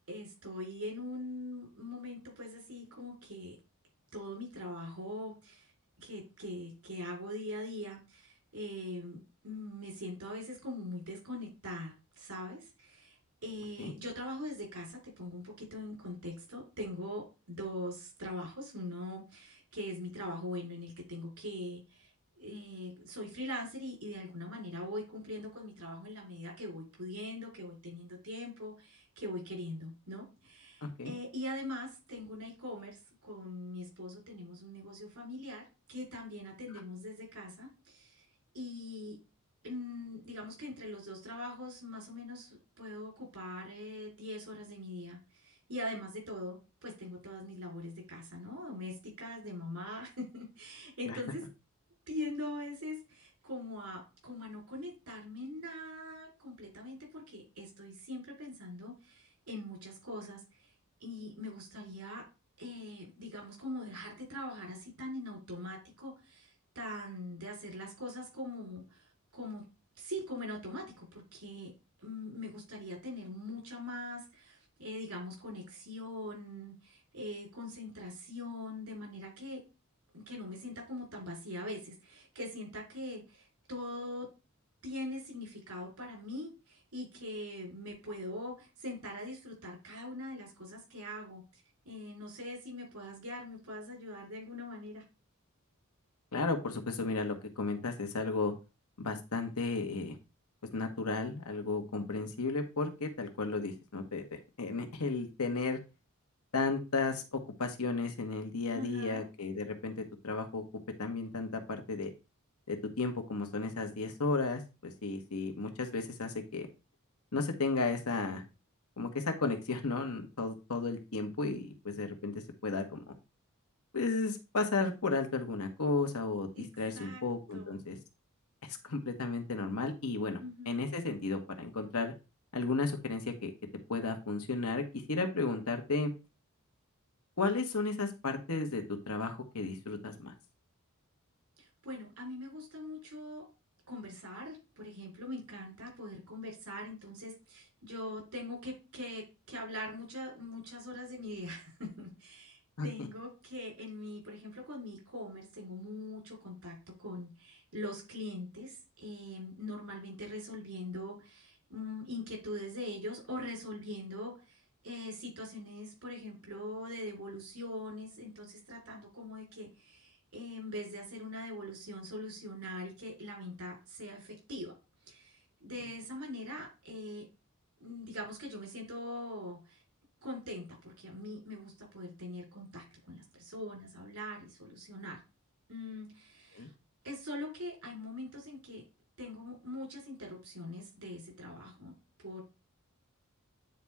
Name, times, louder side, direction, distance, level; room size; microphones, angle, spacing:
voice 1, 0.1-3.6 4.1-5.7 6.0-9.2 9.4-13.2 13.4-22.1 22.4-38.2 38.5-39.2 39.6-51.4 52.1-60.4 61.0-62.2 62.6-69.0 69.3-69.6 70.0-71.7 72.0-79.6 80.1-84.3 84.8-91.4 91.8-95.0 108.7-109.3 126.5-126.7 126.9-127.8 130.4-130.7 141.8-143.4 143.9-164.6 164.8-174.7 175.1-177.3 177.8-179.8 180.2-185.2 185.7-186.7 187.0-188.8 189.2-191.9 192.2-192.4, left 1 dB, 90° right, 4.3 m, -42 dB
voice 2, 30.8-31.1 51.1-51.2 96.3-98.5 99.0-100.2 100.7-104.2 104.6-105.8 106.5-110.6 111.0-112.1 112.7-116.7 117.3-118.4 119.0-122.3 122.6-123.0 123.9-128.0 128.8-132.1 132.5-133.5 133.9-136.1 137.4-140.3 152.8-153.1 186.5-186.7, left 3 dB, 85° left, 1.3 m, -34 dB
9.2 x 4.3 x 3.6 m
head